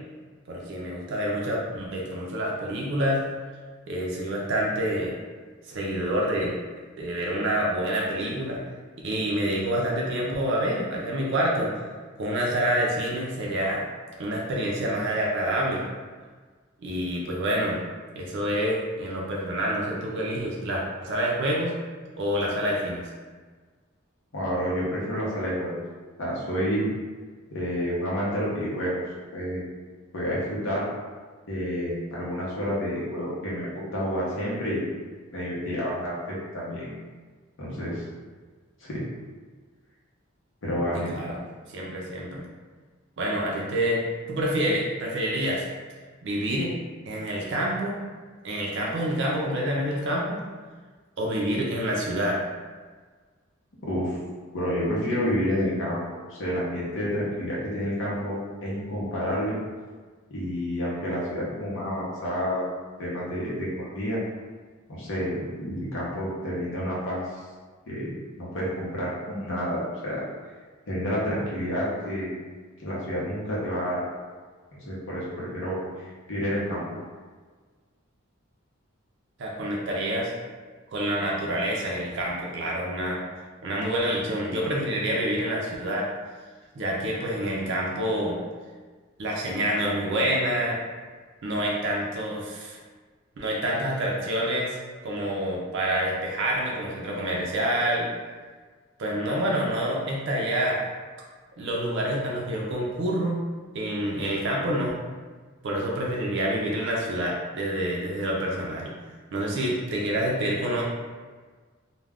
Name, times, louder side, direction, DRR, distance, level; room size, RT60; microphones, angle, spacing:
voice 1, 0.5-3.2 3.9-5.1 5.6-6.6 7.0-8.6 9.0-11.7 12.2-13.8 14.2-15.8 16.8-17.8 18.1-21.7 22.2-23.1 41.1-41.4 41.7-42.5 43.2-45.6 46.2-46.7 47.1-48.0 48.4-50.5 51.2-52.4 79.4-80.3 80.9-83.2 83.6-86.1 86.8-88.4 89.2-90.8 91.4-92.8 93.4-94.8 95.0-98.1 99.0-100.8 101.6-103.4 103.7-105.0 105.6-108.9 109.3-110.8, right 1 dB, 55° right, -3 dB, 0.4 m, -27 dB
voice 2, 24.3-25.8 26.2-26.8 27.5-29.0 29.3-29.6 30.1-30.9 31.5-34.8 35.3-36.9 37.6-38.0 38.8-39.0 40.6-41.1 53.8-54.2 54.5-56.0 56.3-59.6 60.3-62.6 63.0-64.2 64.9-67.2 67.9-68.1 68.4-70.2 70.9-72.3 72.8-74.0 74.9-76.8, equal, 60° left, -6 dB, 0.7 m, -29 dB
2.3 x 2.1 x 3.4 m, 1.4 s
head